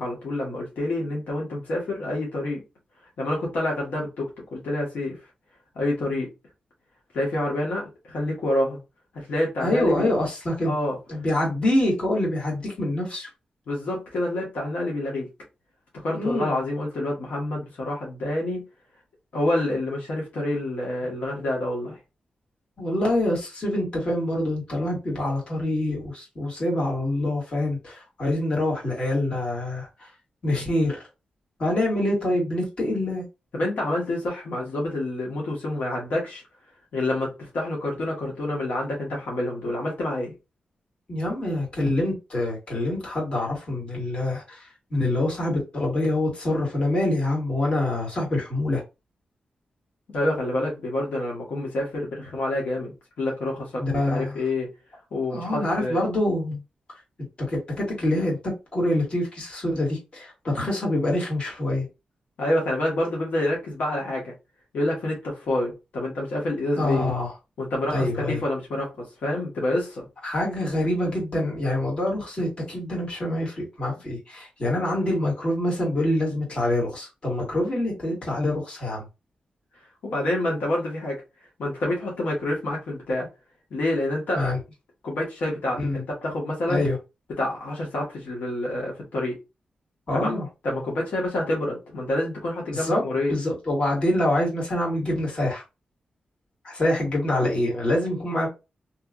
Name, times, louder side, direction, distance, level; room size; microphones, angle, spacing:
voice 1, 0.0-2.6 3.2-5.2 5.7-6.3 7.1-8.8 9.1-10.1 10.6-11.0 13.7-15.3 15.9-18.6 19.3-22.0 33.5-36.4 36.9-40.3 50.1-54.7 55.1-56.0 62.4-64.3 64.7-67.1 67.6-70.0 80.0-81.2 81.6-83.3 83.7-84.4 85.0-86.8 87.4-89.3 90.1-93.3, left 1 dB, 80° left, 1.2 m, -27 dB
voice 2, 9.6-10.7 11.1-13.3 16.1-16.5 22.8-30.1 30.4-31.0 31.6-33.2 41.1-44.6 44.9-48.8 53.8-54.3 55.3-56.6 57.5-58.4 58.7-61.9 66.8-67.3 67.9-68.4 70.2-79.0 84.3-84.6 85.8-86.0 86.7-87.0 90.1-90.5 92.7-93.0 93.3-95.6 96.6-98.5, left 1 dB, 40° left, 1.9 m, -25 dB
3.2 x 2.8 x 2.5 m
wide cardioid pair, 120°, 3 cm